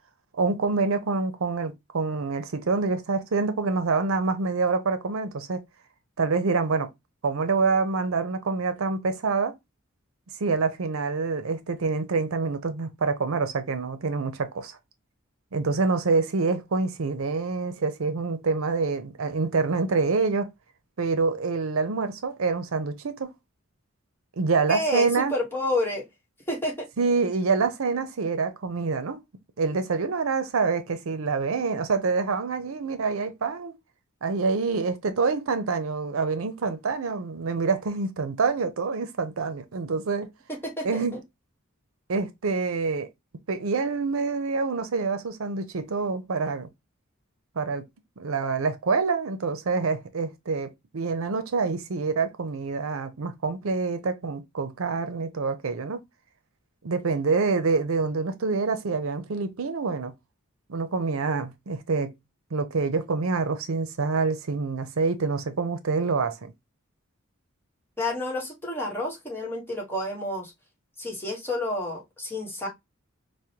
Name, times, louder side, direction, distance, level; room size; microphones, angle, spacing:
voice 1, 0.3-5.6 6.2-6.9 7.2-9.5 10.4-14.7 15.5-20.5 21.0-23.3 24.4-25.3 27.0-29.2 29.6-33.7 34.2-40.3 40.8-41.2 42.1-43.1 43.5-46.7 47.6-47.8 48.2-56.0 56.8-60.1 60.7-62.1 62.5-66.5, right 4 dB, 80° right, 0.6 m, -26 dB
voice 2, 24.7-26.1 26.5-26.9 40.5-41.2 68.0-70.5 71.0-72.7, left 1 dB, 10° left, 1.2 m, -30 dB
4.8 x 2.2 x 2.8 m
head